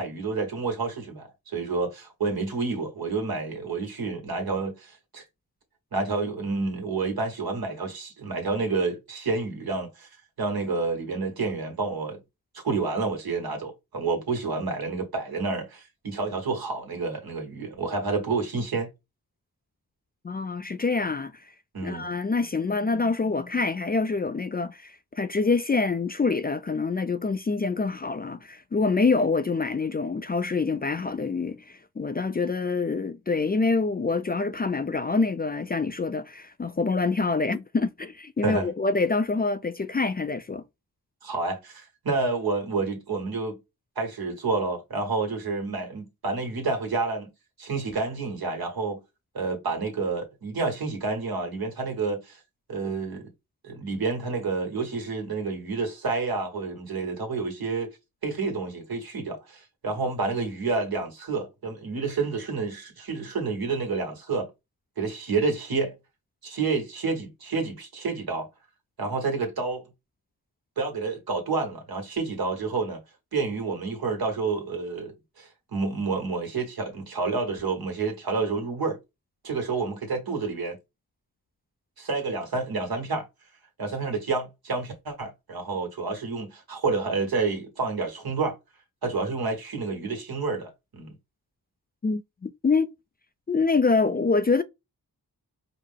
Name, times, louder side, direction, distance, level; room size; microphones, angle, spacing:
voice 1, 0.0-5.2 5.9-10.1 10.4-12.2 12.5-18.9 21.7-22.1 38.4-38.7 41.2-43.6 44.0-47.3 47.6-49.0 49.3-52.4 52.7-53.2 53.6-57.9 58.2-64.5 65.0-66.0 66.4-68.5 69.0-69.8 70.8-73.0 73.3-79.0 79.4-80.8 82.0-83.3 83.8-88.5 89.0-91.1, right 4 dB, 75° right, 1.4 m, -29 dB
voice 2, 20.2-21.3 21.8-40.6 92.0-92.9 93.5-94.6, left 4 dB, 25° left, 0.4 m, -26 dB
4.8 x 2.1 x 3.5 m
cardioid pair, 50°, 37 cm